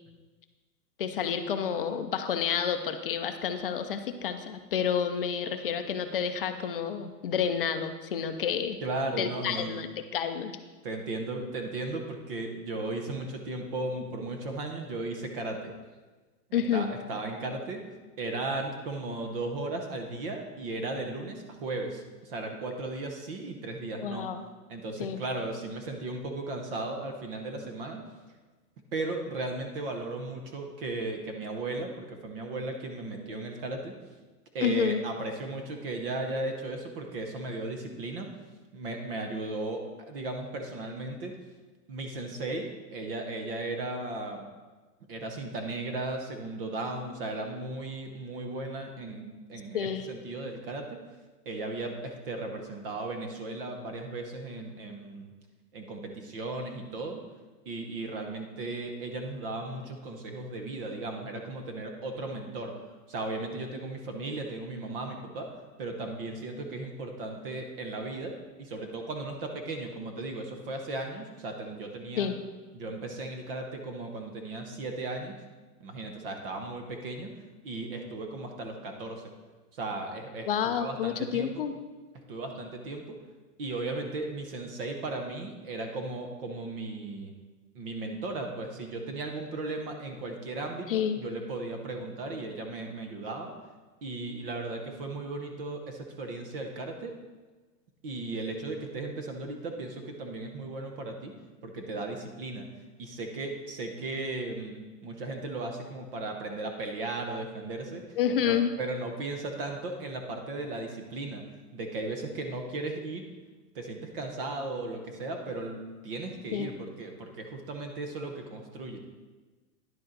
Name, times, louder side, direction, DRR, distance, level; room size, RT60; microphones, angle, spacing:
voice 1, 1.0-8.8 9.2-10.5 16.5-16.9 24.0-24.4 25.0-25.2 34.6-35.0 49.7-50.1 72.2-72.3 80.5-81.7 90.9-91.2 108.2-108.7 116.5-116.7, left 8 dB, 35° left, 7 dB, 0.5 m, -29 dB
voice 2, 8.8-9.7 10.8-15.7 16.5-17.8 18.2-24.3 24.7-28.0 28.9-33.9 34.5-38.3 38.7-41.4 41.9-44.5 45.1-51.0 51.5-55.3 55.7-57.2 57.7-62.7 63.1-65.5 65.8-72.3 72.7-75.3 75.8-77.3 77.6-79.2 79.7-81.6 82.3-83.2 83.6-87.3 87.7-93.5 94.0-97.1 98.0-101.3 101.6-102.7 103.0-108.2 108.4-111.4 111.7-113.3 113.7-119.0, right 2 dB, 35° right, 4 dB, 0.8 m, -36 dB
10.5 x 6.7 x 3.9 m, 1.3 s
supercardioid pair, 165°, 48 cm